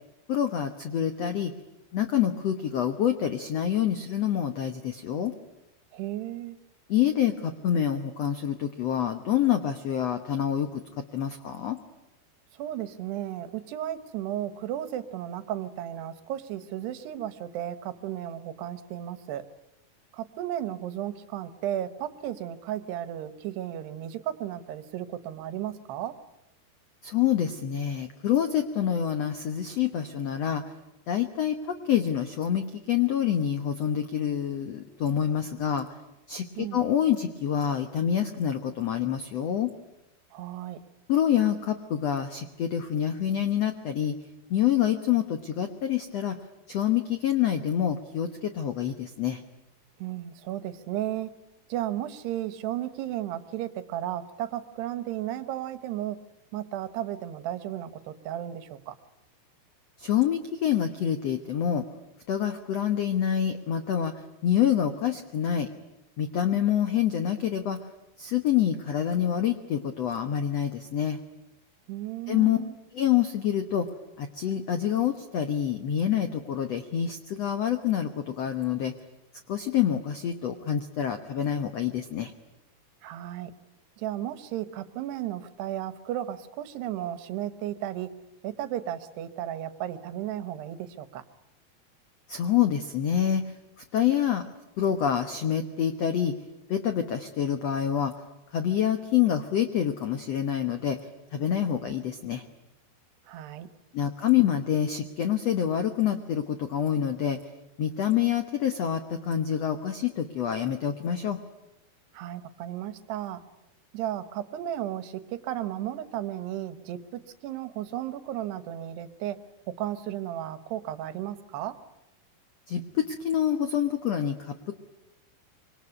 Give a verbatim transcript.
風呂が潰れたり、中の空気が動いたりしないようにするのも大事ですよ。へえ。家でカップ麺を保管するときは、どんな場所や棚をよく使ってますか？そうですね。うちはいつもクローゼットの中みたいな少し涼しい場所でカップ麺を保管しています。カップ麺の保存期間ってパッケージに書いてある期限より短くなったりすることもありますか？そうですね。クローゼットのような涼しい場所なら、だいたいパッケージの賞味期限通りに保存できると思いますが、湿気がうん。多い時期は傷みやすくなることもありますよ。はい。風呂やカップが湿気でふにゃふにゃになったり、匂いがいつもと違ったりしたら、賞味期限内でも気をつけた方がいいですね。うん、そうですね。じゃあもし賞味期限が切れてから蓋が膨らんでいない場合でも、また食べても大丈夫なことってあるんでしょうか？賞味期限が切れていても、蓋が膨らんでいない、または匂いがおかしくない、見た目も変じゃなければ、すぐに体に悪いっていうことはあまりないですね。うーでも、ん。期限を過ぎると味味が落ちたり、見えないところで品質が悪くなることがあるので、少しでもおかしいと感じたら食べない方がいいですね。はい。じゃあもしカップ麺の蓋や袋が少しでも湿っていたり、ベタベタしていたらやっぱり食べない方がいいでしょうか？そうですね。蓋や袋が湿っていたり、ベタベタしている場合は、カビや菌が増えているかもしれないので、食べない方がいいですね。はい。中身まで湿気のせいで悪くなっていることが多いので、見た目や手で触った感じがおかしいときはやめておきましょう。はい、わかりました。じゃあカップ麺を湿気から守るためにジップ付きの保存袋などに入れて保管するのは効果がありますか？ジップ付きの保存袋にカップ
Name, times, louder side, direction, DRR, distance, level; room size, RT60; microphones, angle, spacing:
voice 1, 0.3-1.5 1.9-5.3 6.9-10.8 11.1-11.8 27.0-30.6 31.1-35.9 36.3-39.7 41.1-44.1 44.5-46.4 46.7-49.4 60.0-61.8 62.3-64.1 64.4-65.7 66.2-67.8 68.2-71.2 72.3-72.6 72.9-73.9 74.2-78.9 79.5-82.3 92.3-93.5 93.9-94.4 94.8-96.3 96.7-98.1 98.5-101.0 101.3-102.4 103.9-107.4 107.8-111.4 122.7-124.7, left 10 dB, 80° left, 8 dB, 1.4 m, -26 dB
voice 2, 5.9-6.6 12.5-19.4 20.1-26.1 36.6-36.8 40.3-40.8 50.0-51.3 51.7-56.2 56.5-59.0 71.9-72.7 83.0-83.5 84.0-88.1 88.4-91.2 103.3-103.7 112.1-113.4 113.9-119.4 119.8-121.8, right 12 dB, 80° right, 13 dB, 3.3 m, -34 dB
25.5 x 24.0 x 9.8 m, 0.91 s
omnidirectional pair, 4.7 m